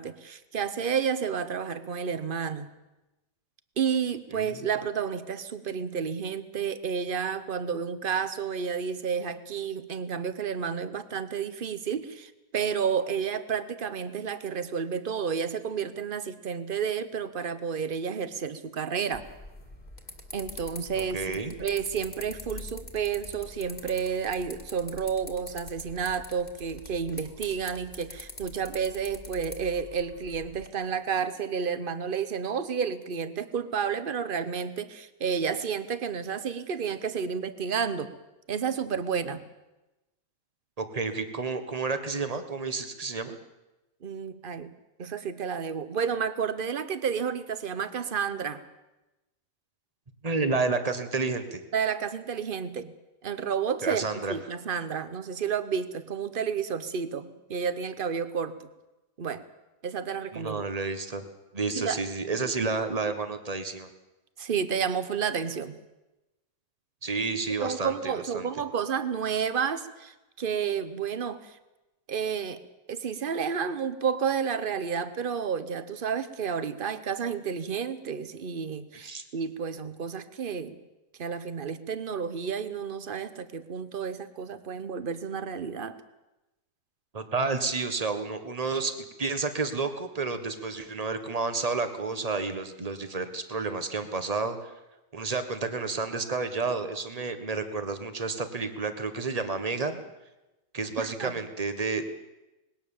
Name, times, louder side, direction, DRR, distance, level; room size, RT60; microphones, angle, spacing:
voice 1, 0.0-2.7 3.8-19.3 20.3-38.1 38.5-39.4 44.0-44.7 45.0-48.6 51.7-52.9 53.2-58.5 59.2-59.4 59.8-60.6 61.7-62.0 64.4-65.7 67.6-71.6 72.1-72.6 72.9-80.8 81.2-86.0 101.0-101.4, right 6 dB, 40° right, 13 dB, 0.8 m, -31 dB
sound 1, 19.1-30.7, left 2 dB, 25° left, 2.1 m, -45 dB
voice 2, 20.9-21.5 40.8-43.4 50.2-51.6 53.8-54.3 60.3-61.2 61.5-63.9 67.0-68.5 78.9-79.2 87.1-94.7 95.1-100.0 100.7-102.0, right 4 dB, 25° right, 9 dB, 1.2 m, -30 dB
20.0 x 17.5 x 7.2 m, 1.0 s
omnidirectional pair, 1.9 m